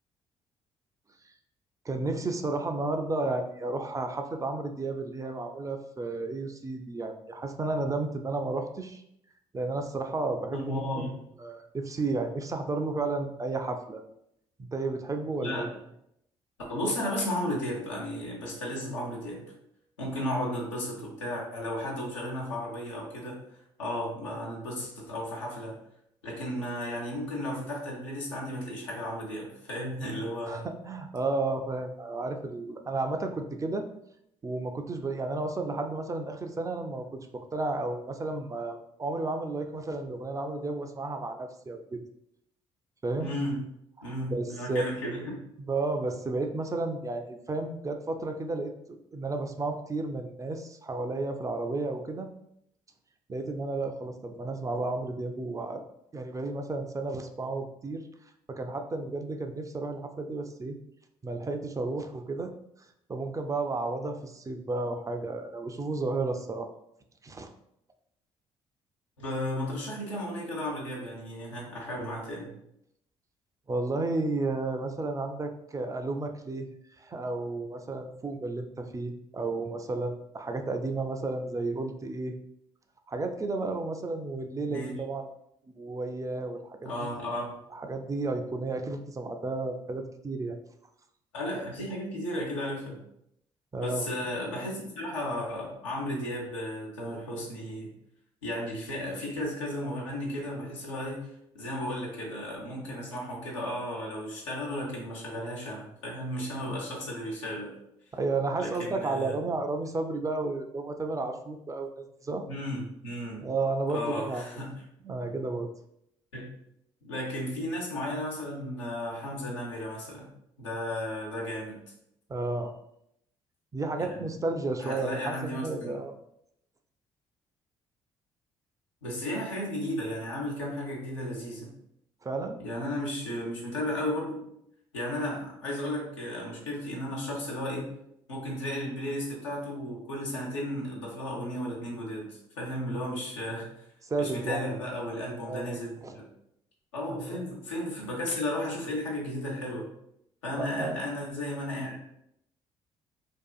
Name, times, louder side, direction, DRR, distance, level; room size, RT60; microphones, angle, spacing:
voice 1, 1.9-9.0 9.5-11.1 11.4-14.0 14.7-15.7 30.5-33.9 34.4-42.0 43.0-43.3 44.0-44.8 45.7-52.3 53.3-55.8 56.1-58.0 58.5-60.8 61.2-62.5 63.1-66.7 67.2-67.5 73.7-76.7 77.0-82.3 83.1-85.3 85.8-87.1 87.7-90.6 93.7-94.1 108.1-112.4 113.4-114.4 115.0-115.7 122.3-122.7 123.7-126.1 132.2-132.6 144.0-144.6 145.4-145.8 146.0-146.2 147.1-147.4 150.5-151.0, right 3 dB, 20° right, 6 dB, 0.3 m, -32 dB
voice 2, 10.5-11.2 15.4-15.7 16.7-19.4 20.0-25.7 26.2-30.7 43.1-43.6 44.0-45.4 69.2-72.5 84.7-84.9 86.8-87.6 91.3-93.0 93.8-97.9 98.4-107.8 108.6-109.3 112.5-113.5 113.9-114.8 116.3-116.5 117.0-120.3 120.6-121.8 124.0-124.3 124.8-126.0 129.0-131.7 132.6-134.4 134.9-137.9 138.3-143.7 144.2-146.3 146.9-149.9 150.4-152.0, left 1 dB, 90° left, -3 dB, 0.6 m, -34 dB
2.6 x 2.3 x 2.3 m, 0.77 s
hypercardioid pair, 45°, 15 cm